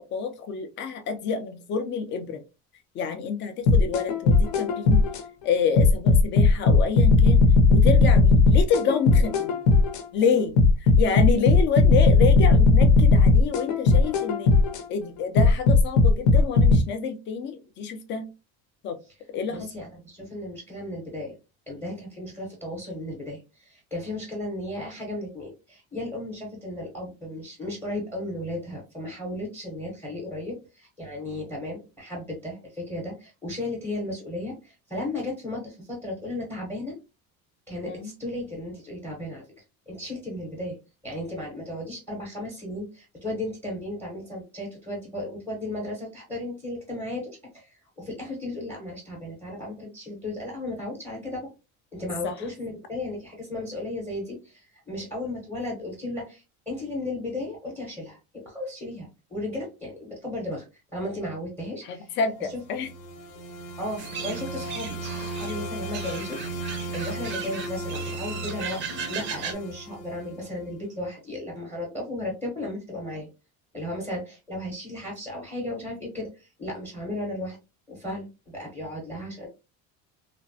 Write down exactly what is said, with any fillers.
الخطوات كلها أضيق من خرم الإبرة، يعني أنت هتاخد الولد توديه التمرين آآ سواء سباحة أو أيًا كان وترجع بيه، ليه ترجعوا متخانقين؟ ليه؟ يعني ليه الواد نا راجع متنكد عليه وأنت شايف إن اد ده حاجة صعبة جدًا وأنا مش نازل تاني، دي شُفتها، طب إيه اللي حصل؟ بُصّي، أنا باشوف إن المشكلة من البداية، البداية كان في مشكلة في التواصل من البداية، كان في مشكلة إن هي حاجة من اتنين، يا الأم شافت إن الأب مش مش قريب أوي من ولادها، فما حاولتش إن هي تخلّيه قريب، يعني تمام حبِّت ده، الفكر ده، وشالت هي المسؤولية، فلمّا جات في مت في فترة تقول أنا تعبانة، كان it's إمم. too late إن أنتِ تقولي تعبانة على فكرة، أنتِ شِلتِ من البداية، يعني أنتِ ما ما تقعديش أربع، خمس سنين بتودّي أنتِ تمرين وتعملي ساندوتشات وتودّي ب وتودّي المدرسة وتحضري أنتِ الاجتماعات ومش عارفة وفي الآخر تيجي تقولي لأ معلش تعبانة، تعالَ بقى ممكن تشيل الدور ده، لأ هو ما اتعودش على كده بقى، أنتِ ما صح. عودتيهوش من البداية إن في حاجة اسمها مسؤولية زي دي، مش أول ما اتولد قُلتِ له لأ، أنتِ اللي من البداية قُلتِ هاشيلها، يبقى خلاص شيليها، والرجالة يعني بتكبّر دماغها، طالما أنتِ ما عودتيهاش هتصدق. شُفتِ آه، وأنا شُفت صحابي، شُفت صحابي مثلًا لمّا اتجوزوا، إن إحنا الرجالة مثلًا متعود كده اللي هو لأ أنا مش هاقدر أعمل مثلًا البيت لوحدي، لمّا هانضّفه وهارتّبه لمّا أنت تبقى معايا، اللي هو مثلًا لو هاشيل حَفْش أو حاجة ومش عارف إيه وكده، لأ مش هاعمله أنا لوحدي، وفعلًا بقى بيقعد لها عشان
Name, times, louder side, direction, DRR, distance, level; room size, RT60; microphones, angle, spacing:
voice 1, 0.1-2.4 3.0-5.0 5.4-7.4 7.7-9.6 10.1-14.5 14.9-18.2 18.8-19.0 19.3-19.7 37.9-38.1 52.2-52.3 61.9-62.9, left 6 dB, 35° left, 8 dB, 0.4 m, -28 dB
sound 1, 3.7-5.2 5.8-10.0 10.6-14.8 15.4-16.8, left 3 dB, 60° left, 0.7 m, -17 dB
voice 2, 19.5-21.3 21.7-37.0 37.7-39.4 39.9-40.8 41.0-51.5 51.9-62.1 62.4-62.6 63.8-73.3 73.7-77.6 77.9-79.5, left 1 dB, 5° left, -1 dB, 0.7 m, -35 dB
sound 2, 62.4-70.6, right 2 dB, 90° left, 0.9 m, -36 dB
sound 3, 64.0-69.5, right 6 dB, 35° right, 0.5 m, -37 dB
3.2 x 2.0 x 2.6 m, 0.28 s
cardioid pair, 165°, 36 cm